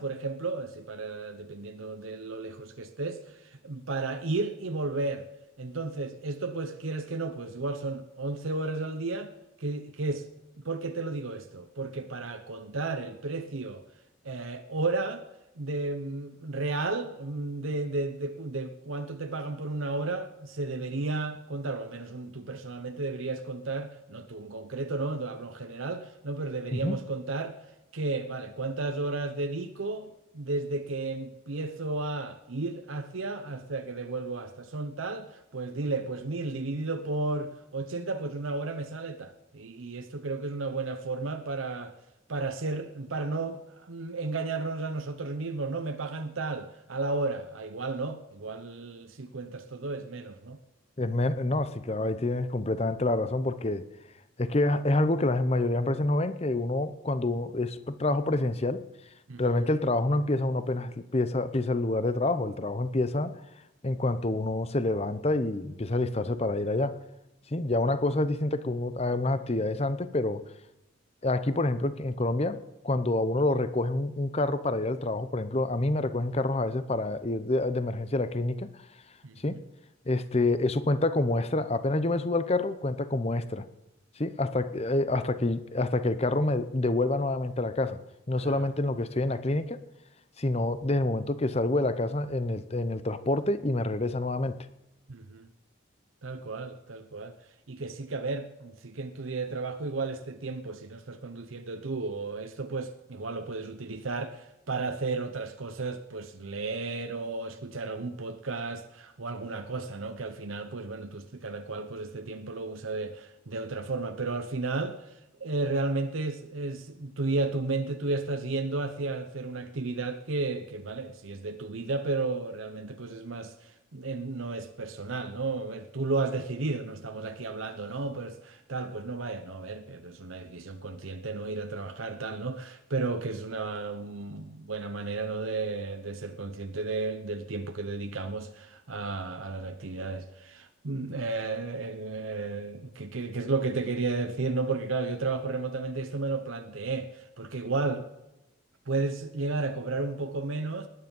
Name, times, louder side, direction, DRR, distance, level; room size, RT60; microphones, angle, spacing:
voice 1, 0.0-5.3 5.6-9.3 9.6-10.3 10.6-13.8 14.2-15.2 15.6-27.6 27.9-41.9 42.3-50.6 59.3-59.6 79.2-79.6 88.4-88.7 95.1-95.5 96.2-97.4 97.7-115.1 115.4-148.1 148.9-150.9, right 3 dB, 80° right, 7 dB, 0.9 m, -33 dB
voice 2, 51.0-53.9 54.4-58.8 59.4-63.3 63.8-67.0 67.5-70.4 71.2-72.6 72.8-78.7 79.4-79.6 80.1-83.6 84.2-88.0 88.3-89.8 90.4-94.6, left 2 dB, 30° left, 12 dB, 0.8 m, -27 dB
19.5 x 9.6 x 5.4 m, 0.95 s
head